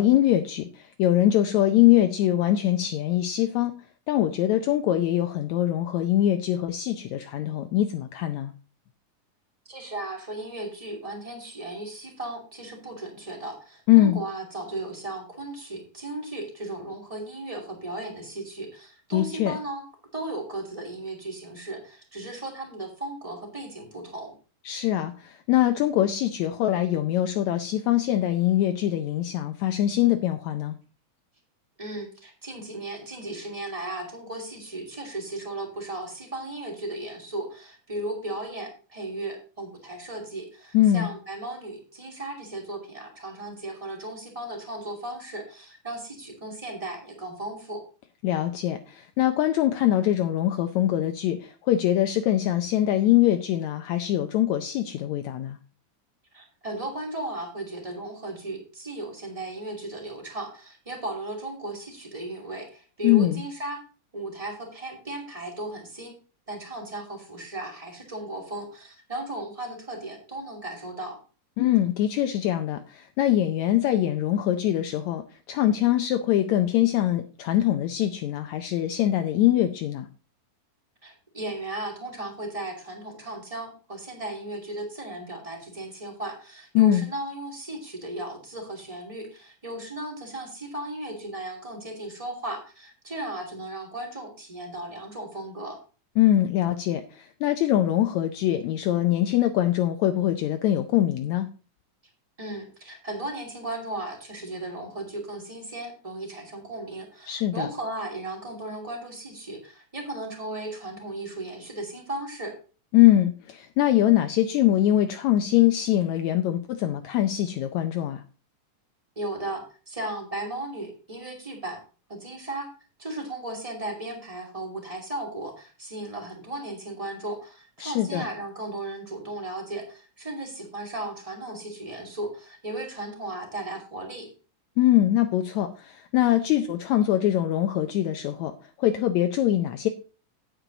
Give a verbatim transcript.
音乐剧，有人就说音乐剧完全起源于西方，但我觉得中国也有很多融合音乐剧和戏曲的传统，你怎么看呢？其实啊，说音乐剧完全起源于西方，其实不准确的。中国嗯，啊，早就有像昆曲、京剧这种融合音乐和表演的戏曲，东的确西方呢都有各自的音乐剧形式，只是说他们的风格和背景不同。是啊。那中国戏曲后来有没有受到西方现代音乐剧的影响，发生新的变化呢？嗯，近几年、近几十年来啊，中国戏曲确实吸收了不少西方音乐剧的元素，比如表演、配乐和舞台设计。嗯。像《白毛女》《金沙》这些作品啊，常常结合了中西方的创作方式，让戏曲更现代也更丰富。了解。那观众看到这种融合风格的剧，会觉得是更像现代音乐剧呢，还是有中国戏曲的味道呢？很多观众啊会觉得融合剧既有现代音乐剧的流畅，也保留了中国戏曲的韵味。比如嗯，《金沙》，舞台和编编排都很新，但唱腔和服饰啊还是中国风，两种文化的特点都能感受到。嗯，的确是这样的。那演员在演融合剧的时候，唱腔是会更偏向传统的戏曲呢，还是现代的音乐剧呢？演员啊通常会在传统唱腔和现代音乐剧的自然表达之间切换，有时嗯，呢用戏曲的咬字和旋律，有时呢则像西方音乐剧那样更接近说话，这样啊就能让观众体验到两种风格。嗯，了解。那这种融合剧，你说年轻的观众会不会觉得更有共鸣呢？嗯，很多年轻观众啊，确实觉得融合剧更新鲜，容易产生共鸣。融是的。合啊，也让更多人关注戏曲，也可能成为传统艺术延续的新方式。嗯，那有哪些剧目因为创新吸引了原本不怎么看戏曲的观众啊？有的像《白毛女》音乐剧版和《金沙》，就是通过现代编排和舞台效果，吸引了很多年轻观众。创是的。新啊，让更多人主动了解，甚至喜欢上传统戏曲元素，也为传统啊带来活力。嗯，那不错。那剧组创作这种融合剧的时候，会特别注意哪些？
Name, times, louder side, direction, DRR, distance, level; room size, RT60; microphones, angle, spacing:
voice 1, 0.0-3.7 4.1-8.5 13.9-14.2 19.1-19.5 24.6-30.7 40.7-41.1 48.2-55.6 63.0-63.4 71.6-75.2 75.5-80.0 86.7-87.0 96.2-101.5 107.3-107.7 112.9-118.2 127.8-128.2 134.8-138.5 138.8-139.9, left 13 dB, 85° left, 8 dB, 1.6 m, -23 dB
voice 2, 9.7-19.8 20.1-24.3 31.8-47.8 56.3-63.8 64.1-66.1 66.5-71.2 81.0-95.8 102.4-112.5 119.2-121.8 122.1-122.7 123.0-134.3, right 1 dB, 10° right, 2 dB, 2.0 m, -36 dB
9.3 x 9.0 x 3.9 m, 0.36 s
omnidirectional pair, 4.1 m